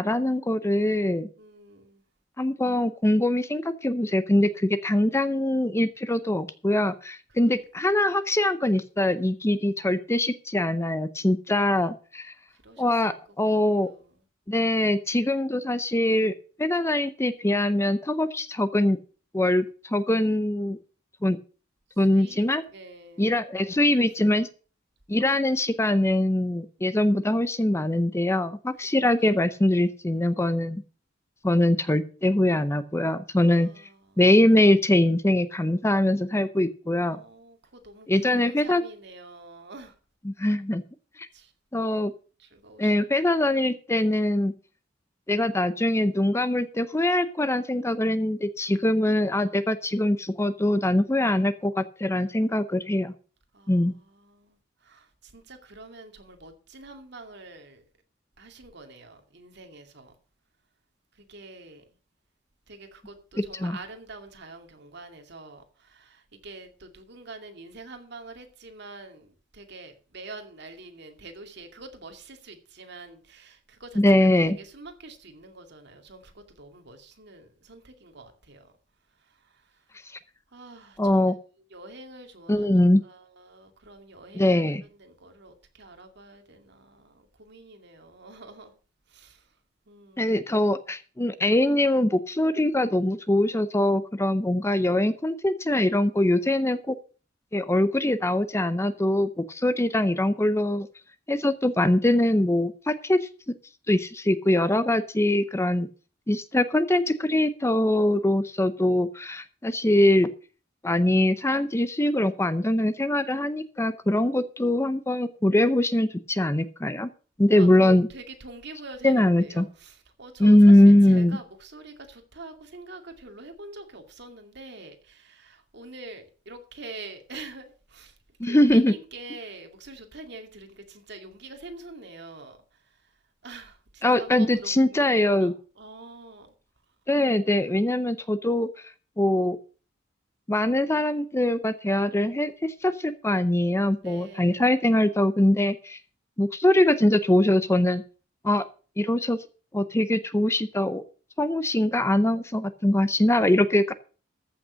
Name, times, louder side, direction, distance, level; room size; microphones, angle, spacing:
voice 1, 0.0-1.3 2.4-12.3 12.8-13.9 14.5-16.3 16.6-19.0 19.3-20.8 21.2-21.4 22.0-22.6 23.2-24.5 25.1-30.8 31.4-33.7 34.2-37.2 38.1-38.8 40.3-40.8 41.2-41.3 41.7-42.1 42.8-44.5 45.3-53.1 53.7-53.9 63.6-63.8 74.0-74.6 81.0-81.3 82.5-83.0 84.4-84.8 90.2-97.0 97.5-100.9 101.3-103.3 103.9-105.9 106.3-110.3 110.8-117.1 117.4-118.1 119.0-119.7 120.4-121.4 128.4-128.9 134.0-135.5 137.1-138.7 139.2-139.6 140.5-146.0 146.4-148.0 148.4-148.6 149.0-149.4 149.7-151.0 151.4-153.9, left 1 dB, 15° left, 0.6 m, -22 dB
voice 2, 1.3-2.0 7.4-7.6 7.9-8.0 12.5-12.9 13.7-14.2 21.9-23.4 29.3-29.4 33.4-34.2 37.1-39.9 41.3-41.5 42.4-43.0 43.3-43.5 44.0-44.2 53.5-57.9 58.4-60.1 61.1-61.8 62.7-78.7 79.1-79.9 80.5-81.3 81.7-88.7 89.1-89.6 89.9-90.3 117.4-133.2 133.4-136.5 144.0-144.7, right 2 dB, 60° right, 2.3 m, -45 dB
14.5 x 6.5 x 6.3 m
head